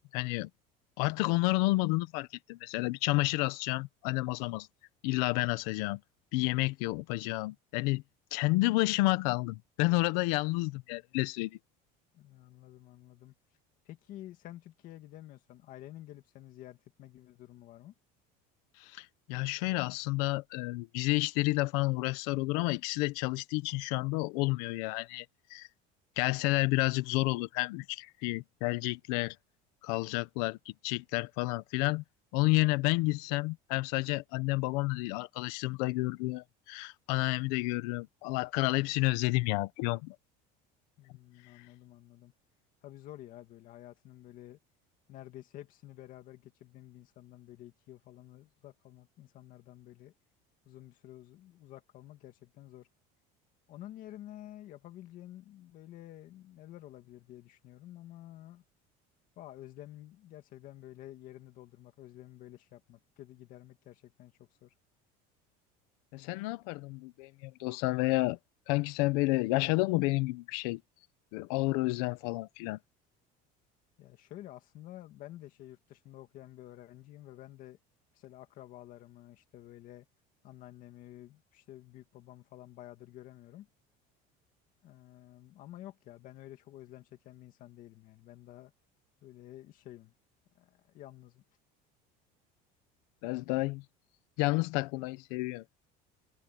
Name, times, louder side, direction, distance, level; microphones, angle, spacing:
voice 1, 0.1-0.5 1.0-4.7 5.0-6.0 6.3-8.0 8.3-11.6 18.8-25.7 26.2-29.4 29.8-32.0 32.3-40.1 66.1-68.4 68.7-70.8 71.3-72.8 93.2-93.8 94.4-95.6, left 22 dB, 80° left, 1.2 m, -30 dB
voice 2, 12.1-13.3 13.8-17.9 41.0-42.3 42.8-44.6 45.1-50.1 50.7-52.9 53.7-58.6 59.4-64.7 74.0-77.8 78.1-80.1 80.4-83.7 84.8-88.7 89.2-90.1 90.6-91.4, left 14 dB, 45° left, 2.2 m, -50 dB
cardioid pair, 170°, 19 cm